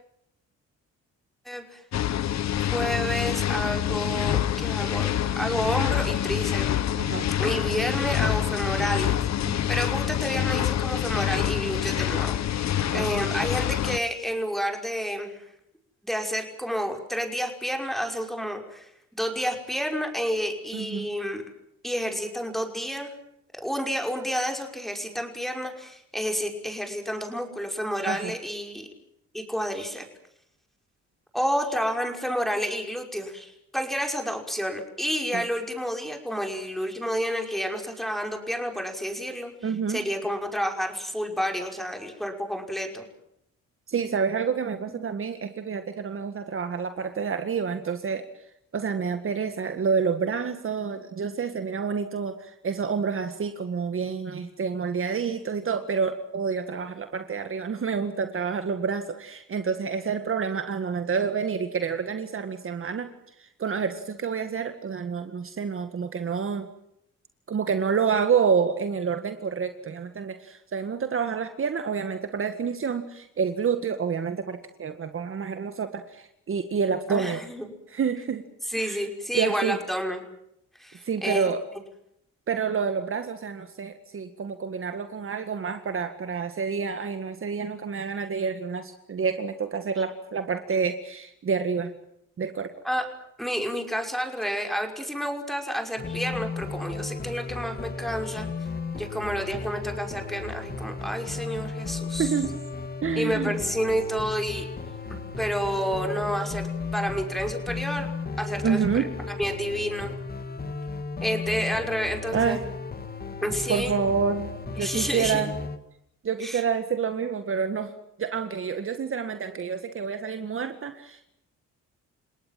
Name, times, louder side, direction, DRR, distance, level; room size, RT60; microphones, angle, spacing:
voice 1, 1.5-1.8 2.7-5.1 5.4-6.7 7.4-9.2 9.7-15.5 16.0-18.9 19.2-21.4 21.8-23.1 23.6-28.9 29.3-30.1 31.3-39.5 39.9-43.1 44.9-45.0 77.1-77.6 78.7-80.2 80.8-81.5 92.8-93.1 93.4-98.5 98.9-102.3 103.2-104.7 105.1-108.1 108.4-109.1 109.4-110.1 111.2-112.6 113.4-113.9 114.8-115.5 116.4-116.6, equal, ahead, 4 dB, 5.6 m, -30 dB
sound 1, 1.9-14.0, left 11 dB, 60° left, 1.1 m, -26 dB
voice 2, 7.0-7.3 9.5-9.6 12.9-13.1 20.7-21.1 28.1-28.3 35.3-35.4 39.6-40.0 43.9-48.3 48.7-63.1 63.4-66.7 67.5-77.4 77.9-78.4 78.8-79.0 79.3-79.8 81.0-81.6 82.5-91.9 92.4-92.7 102.2-102.5 103.0-103.5 108.6-109.1 112.3-112.7 113.7-115.5 116.2-121.2, right 6 dB, 45° right, 8 dB, 1.9 m, -28 dB
sound 2, 96.0-115.8, left 4 dB, 30° left, 2.4 m, -34 dB
30.0 x 18.5 x 7.7 m, 0.78 s
cardioid pair, 90°, 30 cm